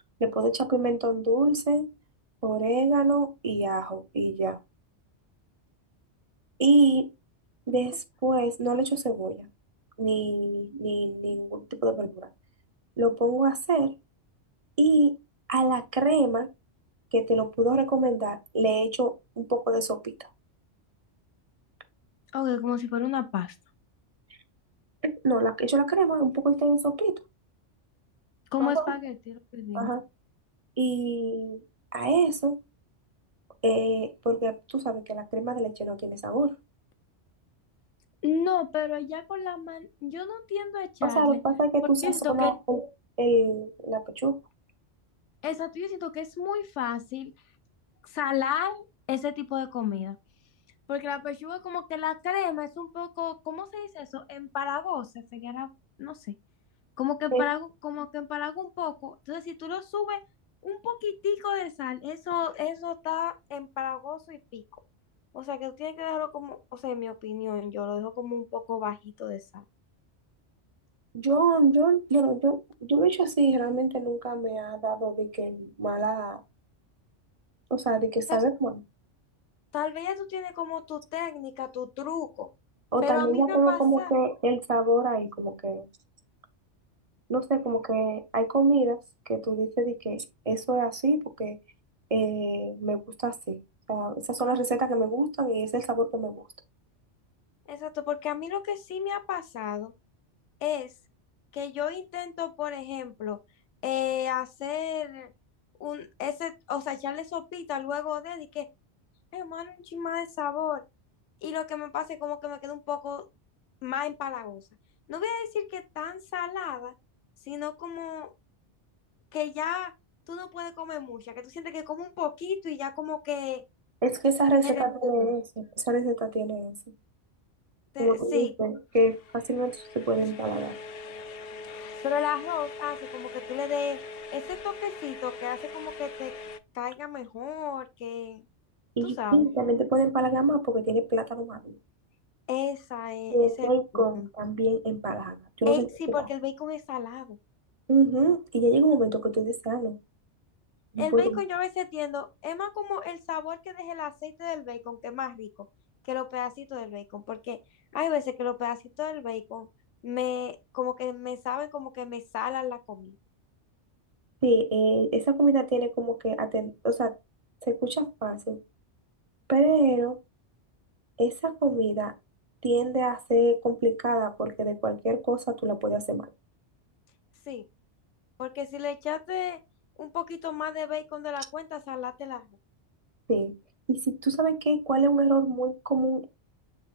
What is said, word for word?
Le puedo echar pimentón dulce, orégano y ajo y ya. Y después no le echo cebolla ni, ni ningún tipo de verdura. Lo pongo a hacer y a la crema que te lo puedo recomendar le echo un poco de sopita. Ok, como si fuera una pasta. No, la, echo la crema, un poco de sopita. Como Todo. espagueti, lo que digo. Ajá. Y a eso, eh, porque tú sabes que la crema de leche no tiene sabor. No, pero ya con la mano, yo no tiendo a O sea, lo que echarle, pasa es que tú porque yo siento sazonas que, el, el- la pechuga. exacto, yo siento que es muy fácil salar ese tipo de comida. Porque la pechuga como que la crema es un poco, ¿cómo se dice eso? Empalagosa, sería la, no sé, como que Eh, empalago, como que empalaga un poco. Entonces, si tú lo subes un poquitico de sal, eso, eso está empalagoso y pico. O sea, que tú tienes que dejarlo como, o sea, en mi opinión, yo lo dejo como un poco bajito de sal. yo, yo, bueno, yo, yo lo he hecho así, realmente nunca me ha dado de que mala, o sea, de que sabe mal. Tal vez ya tú tienes como tu técnica, tu truco, O pero a también mí ya me tengo como pasa, que el sabor ahí, como que, no sé, como que hay comidas que tú dices de que eso es así porque eh, me gusta así. O sea, esas son las recetas que me gustan y ese es el sabor que me gusta. exacto, porque a mí lo que sí me ha pasado es que yo intento, por ejemplo, eh, hacer un, ese, o sea, echarle sopita luego de, y que, hermano, un chisme de sabor. Y lo que me pasa es como que me queda un poco más empalagosa. No voy a decir que tan salada, sino como que ya tú no puedes comer mucha, que tú sientes que como un poquito y ya como que Es que esa receta eres tiene todo. eso, esa receta tiene eso. Como Te- tú Sí, dices, que fácilmente se puede empalagar. pero el arroz hace como que tú le des ese toquecito que hace como que te caiga mejor, que tú Y, sabes. y también te puede empalagar más porque tiene plátano maduro. Esa es, Y el ese es el bacon punto. también empalaga. Yo no sé Ey, sí, qué porque va. el bacon es salado. Ujú. Y ya llega un momento que tú dices, ah, no, no El puedo. bacon yo a veces tiendo, es más como el sabor que deja el aceite del bacon, que es más rico que los pedacitos del bacon, porque hay veces que los pedacitos del bacon me, como que me saben como que me salan la comida. Sí, eh, esa comida tiene como que, aten- o sea, se escucha fácil, pero esa comida tiende a ser complicada porque de cualquier cosa tú la puedes hacer mal. Sí, porque si le echaste un poquito más de bacon de la cuenta, salate la. Sí. Y si tú sabes qué, cuál es un error muy común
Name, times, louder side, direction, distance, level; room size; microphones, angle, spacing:
voice 1, 0.2-1.9 2.4-4.6 6.6-7.1 7.7-8.0 8.2-9.5 10.0-12.3 13.0-13.9 14.8-15.2 15.5-16.5 17.1-20.1 25.0-27.1 28.6-28.9 29.7-30.0 30.8-31.6 31.9-32.5 33.6-36.5 41.0-42.9 43.2-44.4 57.3-57.4 71.1-76.4 77.7-78.8 82.9-85.9 87.3-89.0 89.3-91.6 92.1-93.6 93.9-96.4 124.0-125.4 125.8-126.7 128.0-130.7 139.0-141.8 143.3-145.9 146.1-146.3 147.9-150.0 150.9-151.4 164.4-167.1 167.7-168.6 169.5-170.2 171.2-172.1 172.6-176.3 183.3-183.5 183.9-186.2, right 2 dB, 35° right, 0.9 m, -25 dB
voice 2, 22.3-23.5 28.5-29.9 38.2-41.4 42.0-42.5 45.4-47.3 48.0-50.2 50.9-55.7 56.0-56.3 57.0-60.2 60.6-64.6 65.3-69.6 78.3-78.4 79.7-82.5 83.0-84.1 97.7-99.9 100.6-100.9 101.5-103.4 103.8-105.3 105.8-108.7 109.3-110.8 111.4-113.2 113.8-114.6 115.1-116.9 117.5-118.3 119.3-119.9 120.3-123.6 124.6-125.3 127.9-128.5 131.7-134.0 134.3-136.3 136.7-138.4 139.0-139.5 142.5-143.7 144.1-144.3 145.7-147.4 151.0-155.5 156.1-157.6 157.9-159.7 160.0-163.1 177.5-177.6 178.4-179.6 180.0-182.5, left 9 dB, 90° left, 1.0 m, -32 dB
sound 1, 128.9-136.6, left 3 dB, 60° left, 0.8 m, -42 dB
6.9 x 6.8 x 2.4 m
omnidirectional pair, 1.2 m